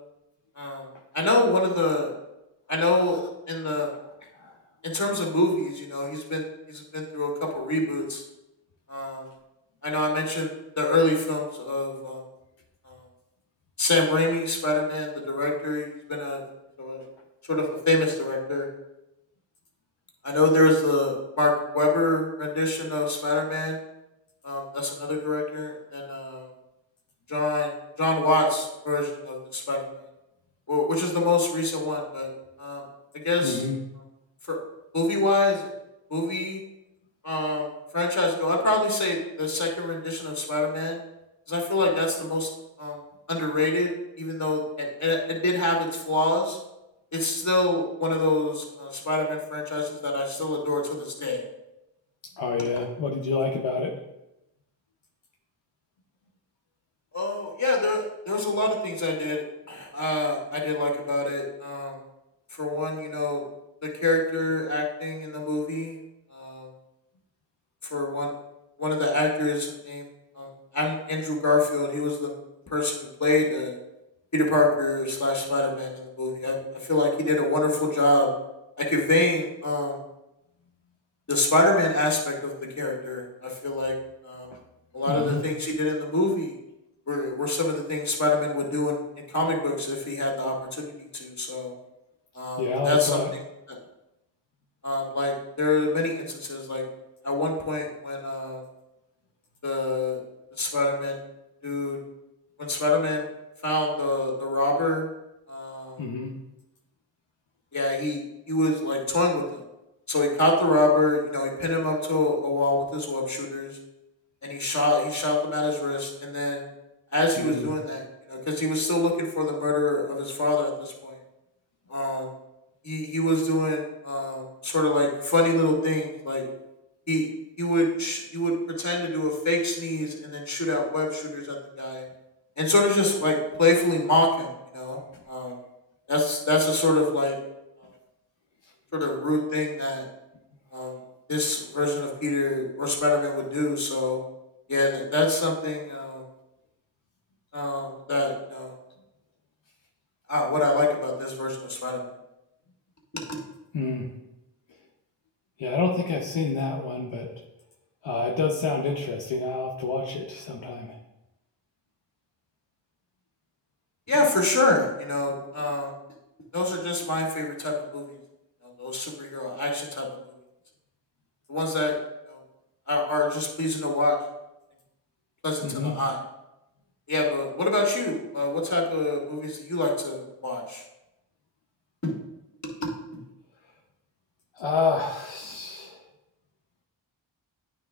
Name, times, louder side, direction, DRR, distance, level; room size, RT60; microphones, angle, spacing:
voice 1, 1.1-2.1 2.7-3.2 3.5-3.9 4.8-8.2 8.9-9.2 9.8-12.2 12.9-13.0 13.8-16.4 16.8-17.0 17.5-18.7 20.2-23.8 24.4-26.5 27.3-29.9 30.7-32.3 32.6-32.8 33.2-33.7 34.5-34.6 34.9-35.7 36.1-36.6 37.2-37.7 37.9-41.0 41.5-42.5 42.8-43.0 43.3-43.9 44.2-46.6 47.1-51.4 57.1-62.0 62.6-63.4 63.8-66.0 66.3-66.7 67.9-68.3 68.8-70.1 70.4-72.4 72.7-73.8 74.3-78.3 78.8-80.0 81.3-83.9 84.2-84.5 84.9-86.5 87.1-89.0 89.3-91.7 92.4-93.4 93.7-93.8 94.8-96.8 97.2-98.6 99.6-100.2 100.6-101.2 101.6-102.0 102.6-103.3 103.6-105.1 105.5-106.0 107.7-108.2 108.5-109.6 110.1-113.7 114.4-116.7 117.1-118.0 118.3-121.2 121.9-122.3 122.8-126.4 127.1-127.3 127.6-132.0 132.6-135.0 135.3-135.6 136.1-137.3 137.8-137.9 138.9-140.0 140.7-141.0 141.3-144.2 144.7-146.2 147.5-148.7 150.3-152.0 153.3-153.4 164.1-165.9 166.5-168.1 168.8-170.3 171.5-171.9 172.3-172.4 172.9-174.2 175.4-176.2 177.1-180.8 182.0-182.2 182.6-182.7, left 2 dB, 35° left, 0 dB, 1.8 m, -25 dB
voice 2, 33.4-33.8 52.4-54.0 85.1-85.4 92.6-93.3 106.0-106.4 117.4-117.7 153.7-154.1 155.6-157.3 158.0-161.0 175.6-176.0 184.5-186.0, left 4 dB, 70° left, 0 dB, 0.8 m, -28 dB
9.0 x 3.4 x 3.5 m, 0.90 s
cardioid pair, 50°, 46 cm